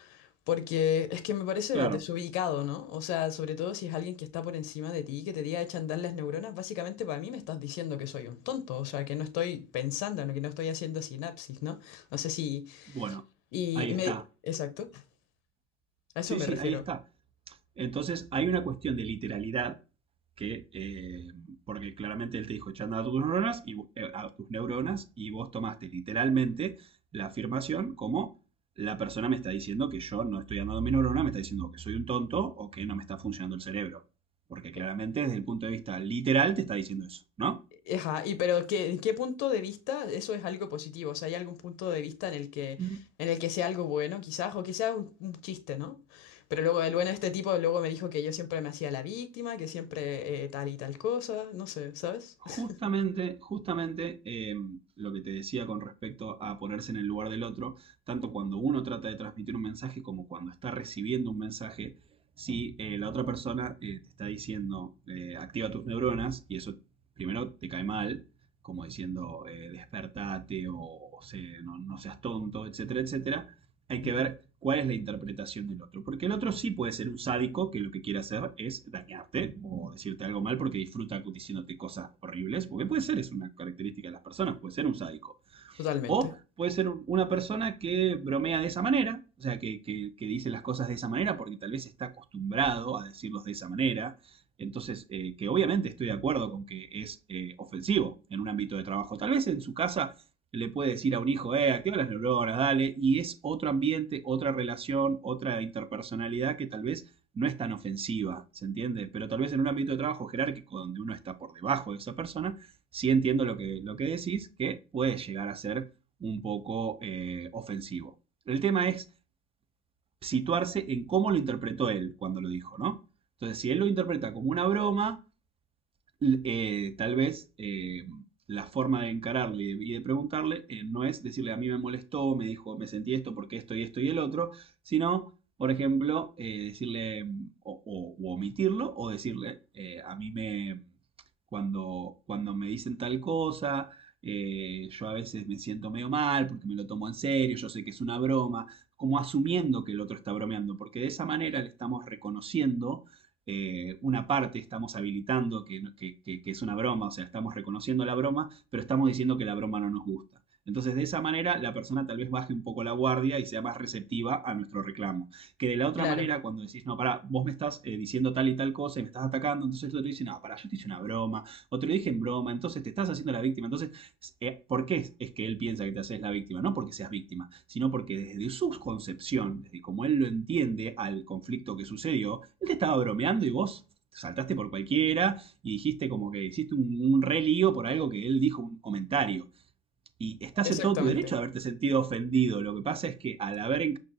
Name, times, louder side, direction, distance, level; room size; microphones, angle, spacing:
voice 1, 0.0-13.1 13.5-14.2 14.5-15.0 16.2-16.8 37.9-42.9 43.2-52.8 74.0-74.1 85.8-86.3 166.0-166.3 190.6-191.3, left 10 dB, 70° left, 0.7 m, -33 dB
voice 2, 13.8-14.2 16.3-17.0 17.5-19.8 20.4-28.3 28.8-34.0 34.5-37.6 42.8-43.0 52.6-61.9 62.4-66.7 67.2-68.2 68.6-73.5 73.9-74.4 74.6-94.1 94.6-100.1 100.5-107.0 107.3-112.6 112.9-115.9 116.2-118.1 118.5-119.1 120.2-123.0 123.4-125.2 126.2-128.2 128.5-135.3 135.6-140.8 141.5-153.0 153.5-160.2 160.7-183.8 184.1-189.4 190.2-194.0, right 6 dB, 15° right, 0.4 m, -31 dB
5.7 x 2.5 x 2.5 m
hypercardioid pair, 85°, 35 cm